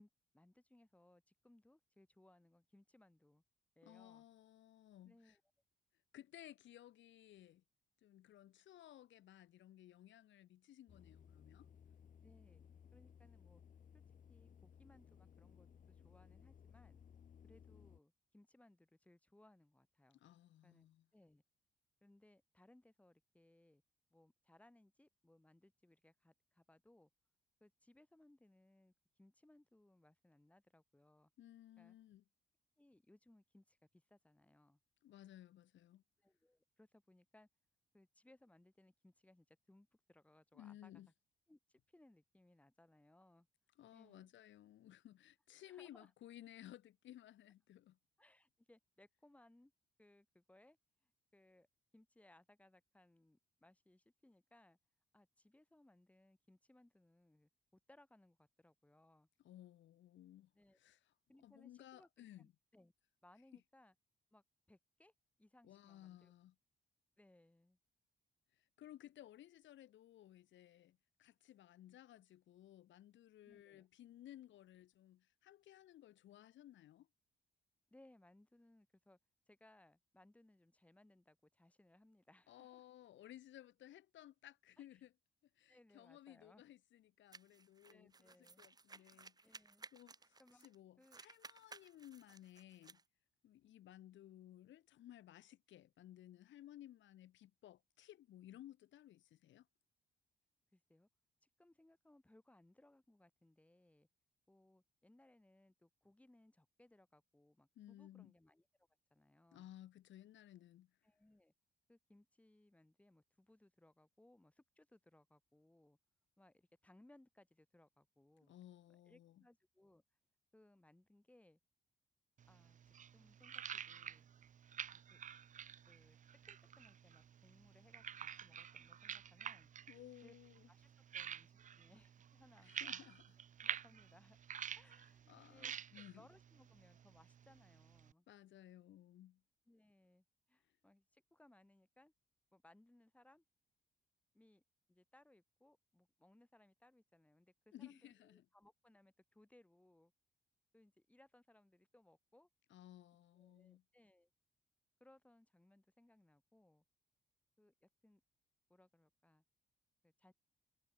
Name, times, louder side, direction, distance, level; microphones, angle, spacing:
voice 1, 0.0-3.4 3.8-4.2 5.0-5.4 12.2-12.6 12.9-13.6 13.9-14.0 14.3-17.0 17.4-20.2 20.6-21.4 22.0-23.8 24.1-27.1 27.6-31.3 31.8-32.0 32.8-34.8 36.2-37.5 37.9-41.0 41.5-43.5 43.9-44.3 45.6-46.1 48.2-49.7 50.0-51.7 51.9-54.8 55.1-59.3 60.5-60.8 61.3-62.9 63.2-63.9 64.3-65.1 65.4-66.3 67.2-67.8 73.4-73.9 77.9-79.2 79.5-82.8 84.8-85.0 85.7-86.6 87.9-88.6 88.9-89.8 90.4-90.7 91.0-91.2 100.7-101.1 101.4-104.1 104.5-109.7 111.0-111.5 111.9-116.0 116.4-118.6 119.0-120.0 120.5-121.6 122.5-124.3 125.1-125.2 125.9-126.2 126.5-129.7 130.2-130.3 130.7-133.2 133.6-134.4 134.8-138.3 139.7-142.1 142.5-143.4 144.3-144.6 144.9-150.1 150.7-152.5 153.3-154.3 155.0-156.8 157.6-158.2 158.7-159.4 160.0-160.3, left 1 dB, 5° left, 7.9 m, -68 dB
voice 2, 3.8-5.4 6.1-7.6 8.0-11.7 20.1-21.1 31.4-32.2 35.0-36.0 40.5-41.1 43.8-48.0 59.4-61.1 61.4-62.5 65.6-66.5 68.5-77.1 82.5-85.1 85.6-89.5 89.9-93.0 93.4-99.7 107.8-108.3 109.5-111.0 118.5-119.4 129.9-130.7 132.6-133.4 135.3-136.3 138.3-139.4 140.6-140.7 147.7-148.5 152.7-153.8, left 13 dB, 80° left, 3.9 m, -59 dB
sound 1, 10.9-18.0, left 8 dB, 45° left, 7.7 m, -62 dB
sound 2, 87.3-90.8 91.0-93.0, right 4 dB, 20° right, 3.7 m, -59 dB
sound 3, 122.4-138.1, right 8 dB, 40° right, 1.0 m, -50 dB
cardioid pair, 155°, 19 cm